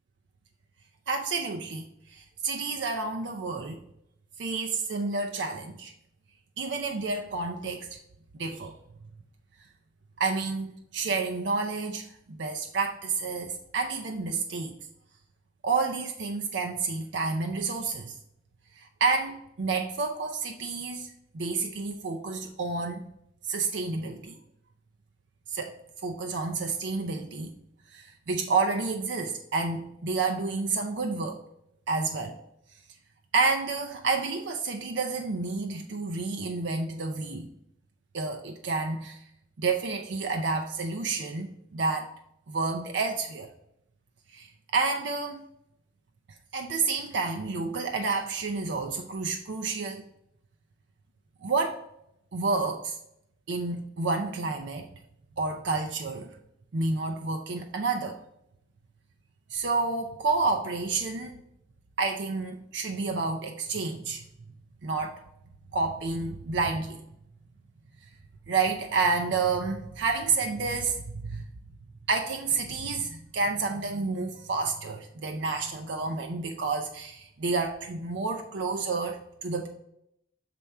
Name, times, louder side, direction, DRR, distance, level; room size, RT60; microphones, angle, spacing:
voice 1, 1.1-1.8 2.1-3.8 4.4-5.9 6.6-8.0 8.3-8.7 10.2-14.8 15.6-18.2 18.8-23.1 23.5-24.4 25.5-25.7 26.0-27.5 27.9-31.4 31.9-32.4 33.3-37.5 38.1-39.2 39.6-42.1 42.5-43.5 44.3-45.4 46.5-50.0 51.4-51.8 52.3-53.0 53.5-54.9 55.4-56.3 56.7-58.2 59.5-61.4 62.0-64.2 64.8-65.2 65.7-67.0 68.5-71.5 72.1-79.7, right 4 dB, 70° right, 3 dB, 0.5 m, -30 dB
6.9 x 3.4 x 4.2 m, 0.77 s
head